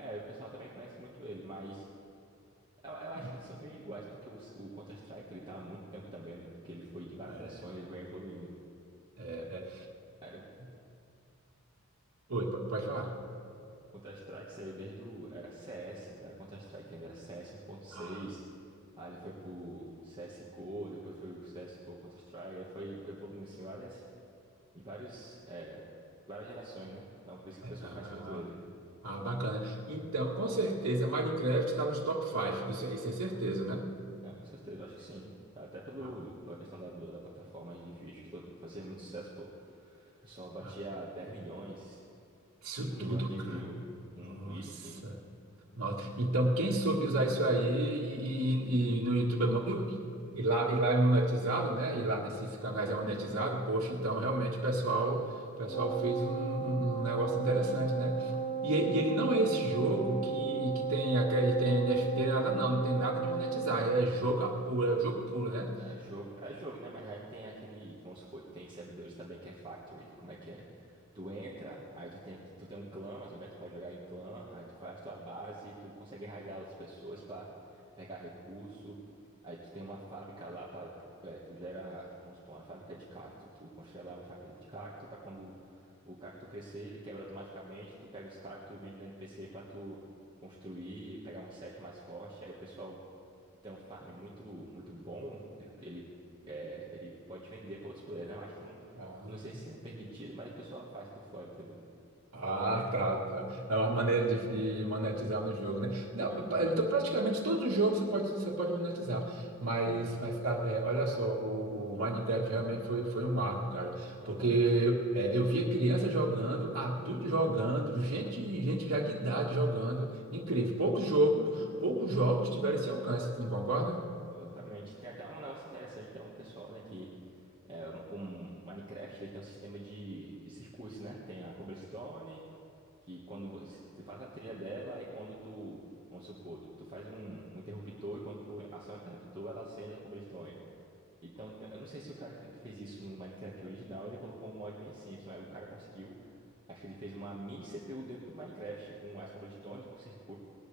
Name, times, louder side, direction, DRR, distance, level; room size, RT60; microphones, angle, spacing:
voice 1, 0.0-1.9 2.8-8.5 9.4-9.5 10.2-10.4 13.9-18.4 19.0-24.0 24.7-25.8 26.3-28.6 34.2-35.3 35.5-42.0 42.7-43.9 44.1-45.1 53.9-54.1 65.8-77.4 77.7-79.0 79.4-80.9 81.2-90.0 90.4-93.0 93.6-96.0 96.4-101.8 102.5-102.9 106.3-106.5 109.8-110.1 114.2-114.6 124.3-127.1 127.7-132.4 133.1-135.8 136.1-140.5 141.2-146.4 146.7-150.3, right 1 dB, 20° right, -6 dB, 1.7 m, -45 dB
voice 2, 9.2-9.6 12.3-13.1 17.9-18.3 27.6-28.4 29.0-33.9 42.6-43.6 44.1-44.6 45.0-45.2 45.7-50.0 50.3-55.3 55.6-58.3 58.6-65.8 98.9-99.4 102.3-124.0, right 1 dB, 75° right, -7 dB, 1.7 m, -31 dB
Wind instrument woodwind instrument, 55.7-63.9, right 6 dB, 30° left, 2.4 m, -35 dB
20.5 x 19.0 x 3.5 m, 2.5 s
head